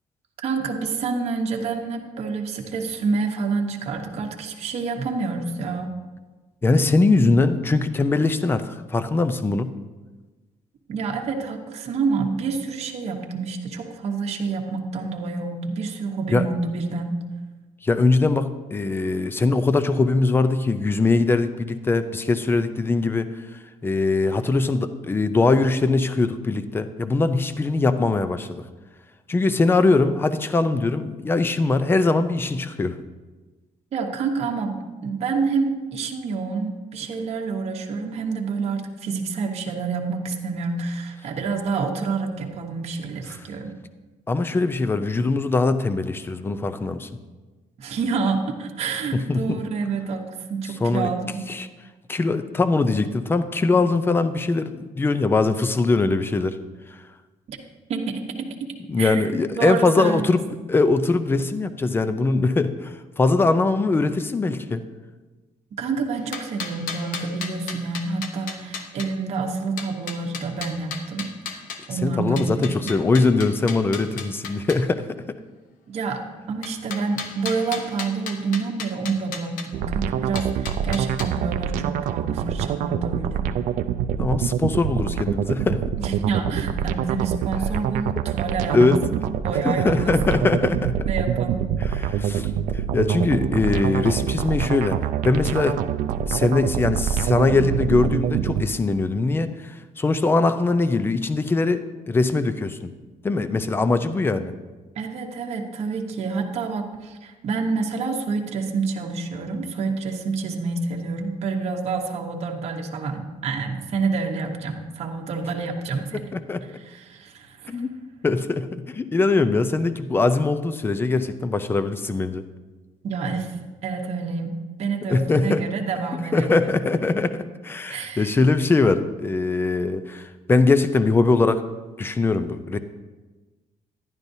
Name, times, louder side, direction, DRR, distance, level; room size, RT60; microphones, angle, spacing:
voice 1, 0.4-5.9 10.9-17.2 33.9-43.7 47.8-51.4 57.5-57.6 57.9-58.1 59.0-59.3 59.6-60.3 65.7-72.7 75.9-76.2 76.5-83.4 86.0-90.5 91.1-91.6 91.9-92.1 104.9-116.2 116.7-117.8 123.0-123.6 123.8-126.7 127.9-128.3, right 4 dB, 50° right, 2 dB, 1.0 m, -28 dB
voice 2, 6.6-9.7 16.3-16.4 17.8-23.3 23.8-28.6 29.3-33.0 43.3-43.4 44.3-47.1 49.1-49.6 50.8-51.1 51.5-51.7 52.1-56.6 58.9-64.8 72.0-75.2 84.2-85.8 88.7-89.0 89.6-90.9 92.0-92.5 92.9-95.0 95.2-95.8 96.1-102.9 103.2-104.5 116.1-116.6 117.7-117.9 118.2-122.4 125.1-125.6 126.3-131.6 132.0-132.8, left 3 dB, 15° left, 11 dB, 0.4 m, -21 dB
sound 1, 66.1-69.1 69.8-71.9 72.4-74.9 76.6-79.7 80.4-81.3, left 6 dB, 85° left, 0.8 m, -35 dB
sound 2, 79.7-98.6, right 9 dB, 75° right, 0.4 m, -25 dB
11.5 x 10.5 x 2.7 m, 1.3 s
cardioid pair, 145°, 14 cm